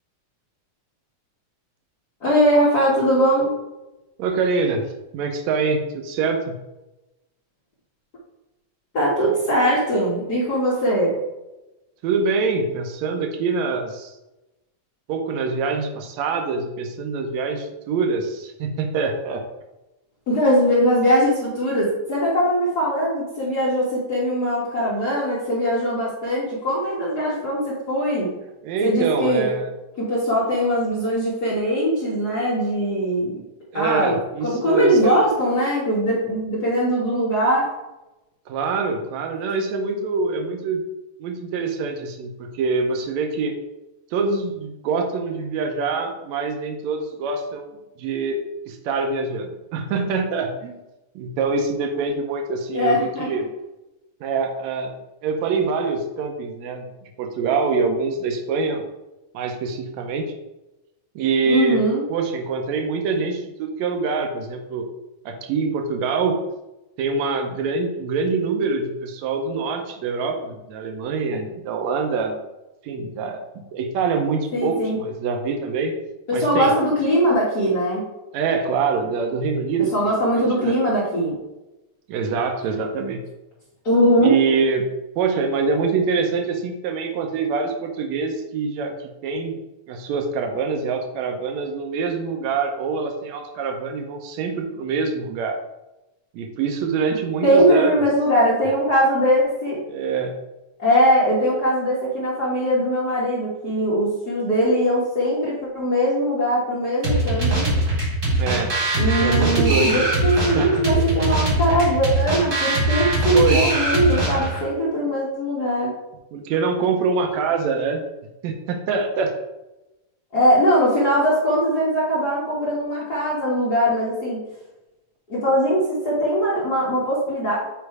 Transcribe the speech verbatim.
Oi, Rafael, tudo bom? Oi, Karina, como é que está aí? Tudo certo? Tá tudo certo. E com você? Tudo bem, pensando aqui nas, um pouco nas viagens passadas, pensando nas viagens futuras. Nas, nas viagens futuras, você acaba me falando que você viajou, você teve uma autocaravana, que você viajou bastante. Conta aí das viagens para onde você foi. Você disse Então, que, é, que o pessoal tem umas visões diferentes, né? De ah, é como, como isso, eles isso é, gostam, né? de- dependendo do lugar. claro, claro, não, isso é muito, é muito, muito interessante, assim, porque você vê que todos gostam de viajar, mas nem todos gostam de estar viajando. Então, isso depende muito, assim, eu vi É. que É, é, eu parei em vários campings, né, de Portugal e alguns da Espanha, mais especificamente. E, Uhum. poxa, encontrei muita gente de tudo que é lugar. Por exemplo, aqui em Portugal tem uma grande, um grande número de pessoal do norte da Europa, da Alemanha, da Holanda, enfim, da Itália, muitos Sim, poucos, sim. mas já vi também. O Mas pessoal gosta tem, do clima daqui, né? é, claro, da- do Reino O Unido pessoal gosta muito do principalmente, né? clima daqui. Exato, exatamente. Uhum. E, poxa, mas é muito interessante assim que também encontrei vários portugueses que já que têm as suas caravanas e autocaravanas no mesmo lugar, ou elas têm autocaravana e vão sempre para o mesmo lugar. E por isso durante muitos Sempre no mesmo anos. lugar. Eu tenho um caso desse. É, É, eu tenho um caso desse aqui na família do meu marido, que os tios dele iam sempre para o mesmo lugar, para o mesmo campo. é, é muito E eu doido. fiquei assim, gente, mas você tem uma caravana, por que que vocês vão Pois, indo, sabe? Sempre para o mesmo lugar. porque não compram uma casa, né? É, não, no final das contas eles acabaram comprando uma casa no lugar, mas assim, eu falo, gente, se você tem uma, uma, uma possibilidade.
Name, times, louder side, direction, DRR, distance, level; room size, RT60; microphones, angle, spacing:
voice 1, 2.2-3.6 8.9-11.2 20.3-28.3 28.8-29.5 30.0-33.4 33.7-34.2 34.4-37.7 52.7-53.3 61.4-62.0 74.5-75.0 76.3-78.0 79.8-81.4 83.8-84.3 97.4-99.8 100.8-107.7 108.9-115.9 120.3-124.4 125.3-127.6, equal, 45° left, -7 dB, 1.2 m, -20 dB
voice 2, 4.2-4.8 5.1-6.6 12.0-14.1 15.1-19.4 28.6-29.7 33.7-35.2 38.5-40.8 41.2-43.6 44.1-47.7 48.0-50.8 51.2-53.4 54.2-54.9 55.2-56.9 57.2-58.8 59.3-60.3 61.2-61.8 62.1-64.9 65.3-66.4 67.0-72.4 72.8-73.4 73.7-75.9 76.3-76.7 78.3-79.9 80.6-80.7 82.1-83.2 84.2-84.9 85.2-89.6 89.9-95.6 96.3-98.1 99.9-100.4 108.4-108.7 109.2-110.1 110.5-111.0 113.3-113.7 116.3-118.0 118.4-119.3, right 4 dB, 70° right, 4 dB, 1.8 m, -24 dB
sound 1, 107.0-114.7, right 1 dB, 30° right, 1.6 m, -22 dB
8.0 x 3.2 x 4.8 m, 0.99 s
omnidirectional pair, 3.8 m